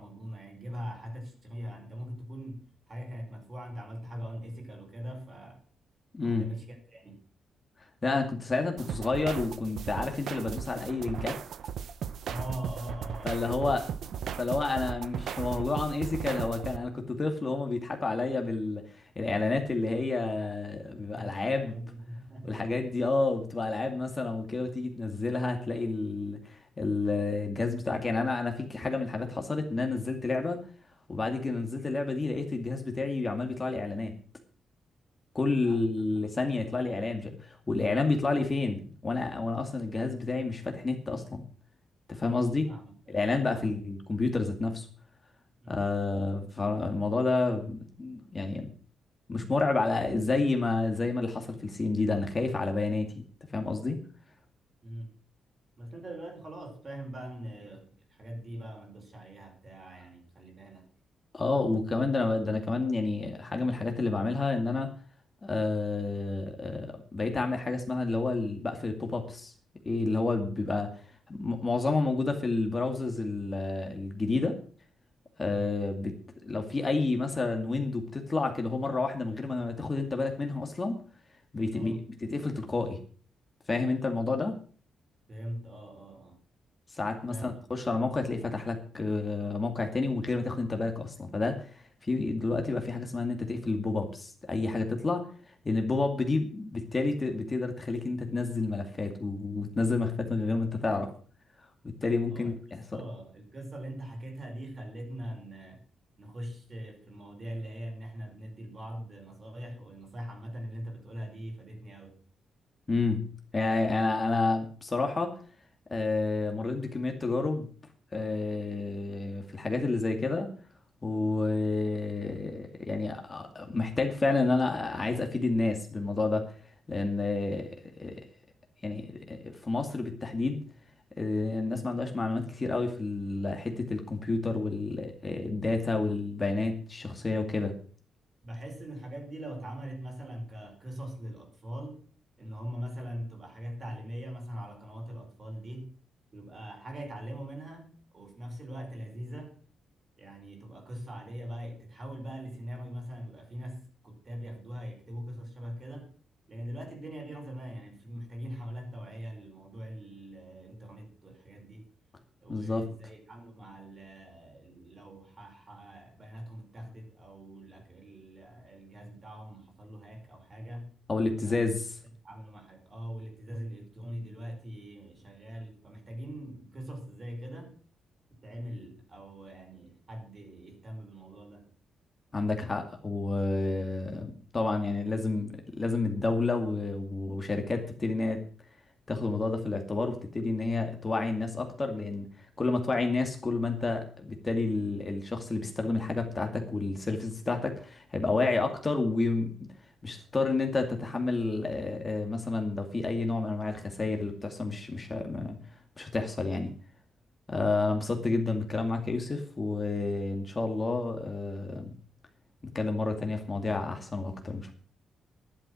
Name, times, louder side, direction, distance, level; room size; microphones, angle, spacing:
voice 1, 0.0-5.6 6.2-7.3 12.2-13.8 21.1-22.7 35.6-35.8 36.5-36.7 42.6-42.9 43.5-43.7 45.6-45.9 54.8-55.2 55.8-60.9 75.5-75.8 81.7-82.1 85.3-86.4 87.3-87.6 102.3-102.6 102.9-105.8 106.2-112.2 138.4-142.0 142.4-146.0 146.3-149.6 150.2-156.1 156.5-161.9 162.4-171.0 171.4-171.6 172.2-177.8 178.4-181.7, equal, 35° right, 5.1 m, -42 dB
voice 2, 6.1-6.5 8.0-11.4 13.2-13.9 14.4-21.8 22.4-30.6 31.1-34.1 35.3-41.4 42.1-42.7 43.1-44.9 45.7-48.7 49.3-53.2 53.5-54.0 61.3-64.9 65.4-69.5 69.9-71.0 71.3-74.6 75.4-76.2 76.4-81.0 81.5-81.9 82.3-83.0 83.7-84.5 86.9-95.2 95.6-101.1 101.8-102.8 112.9-113.3 113.5-115.3 115.9-117.7 118.1-120.5 121.0-126.5 126.9-127.7 128.0-128.2 128.8-130.6 131.2-137.7 162.5-162.9 171.1-172.0 182.3-188.4 189.1-192.3 192.6-199.5 200.0-205.6 206.0-206.7 207.5-211.9 212.6-214.7, left 3 dB, 25° left, 2.3 m, -30 dB
sound 1, 8.8-16.8, right 8 dB, 70° right, 0.9 m, -37 dB
12.0 x 11.5 x 6.3 m
cardioid pair, 125°, 0 cm